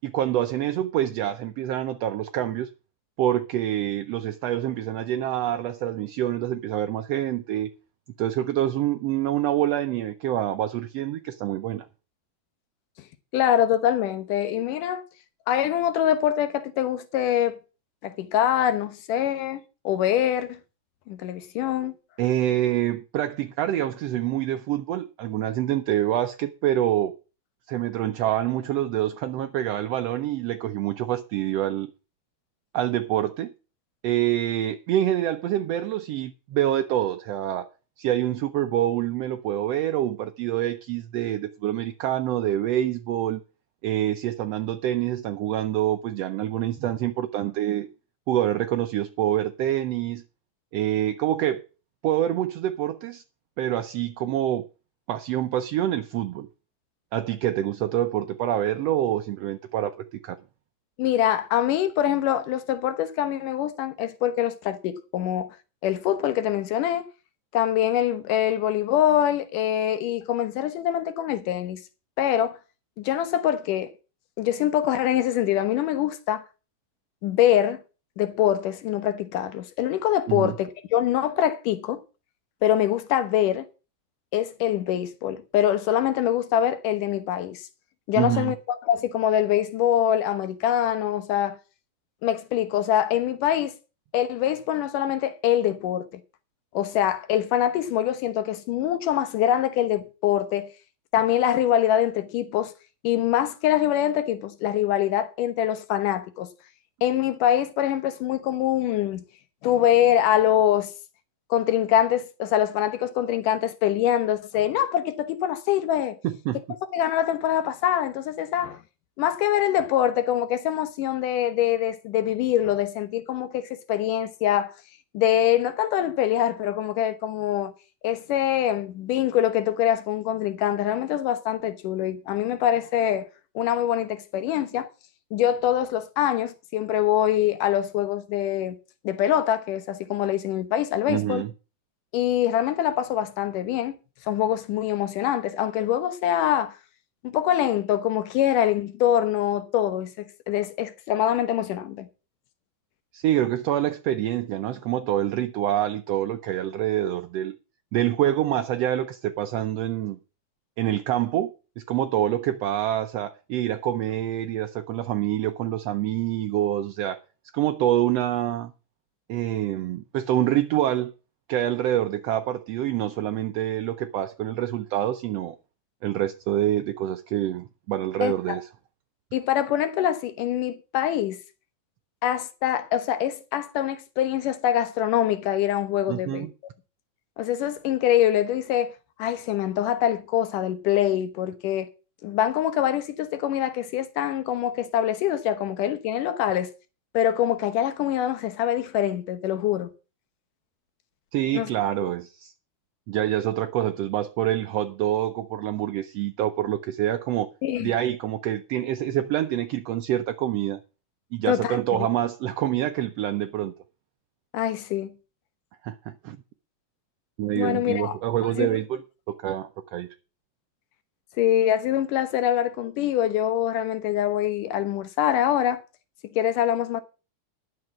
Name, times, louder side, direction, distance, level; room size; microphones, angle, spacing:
voice 1, 0.0-2.7 3.2-7.7 8.2-11.8 22.2-27.1 27.7-31.9 32.7-33.5 34.0-37.7 38.0-43.4 43.8-47.9 48.3-50.2 50.7-51.6 52.0-53.2 53.6-54.7 55.1-56.5 57.1-60.4 80.3-80.5 88.2-88.5 116.2-116.6 141.1-141.5 153.1-157.5 157.9-160.2 160.8-167.2 167.5-168.7 169.3-171.1 171.5-175.6 176.0-178.7 186.1-186.5 201.3-202.5 203.1-207.5 207.8-210.8 211.3-213.7 215.8-216.4 217.4-219.0 219.3-220.1, right 12 dB, 75° right, 1.5 m, -26 dB
voice 2, 13.3-15.0 15.5-17.6 18.0-20.6 21.1-21.9 61.0-65.6 65.8-67.1 67.5-71.8 72.2-72.6 73.0-73.9 74.4-76.4 77.2-77.8 78.2-82.0 82.6-83.7 84.3-87.6 88.1-91.6 92.2-93.7 94.1-96.1 96.7-100.7 101.1-102.7 103.0-106.5 107.0-109.2 109.6-110.9 111.5-116.2 116.9-118.8 119.2-124.7 125.1-127.7 128.0-133.3 133.6-134.9 135.3-138.8 139.0-141.4 142.1-143.9 144.3-146.7 147.2-152.1 178.2-178.6 179.3-181.4 182.2-186.5 187.4-188.9 189.2-191.9 192.2-196.7 197.1-199.9 201.5-201.7 207.6-207.9 211.5-212.1 214.5-215.1 217.6-218.2 218.6-218.7 221.4-225.8 226.3-227.0, left 11 dB, 85° left, 2.7 m, -24 dB
11.0 x 6.6 x 7.3 m
omnidirectional pair, 3.6 m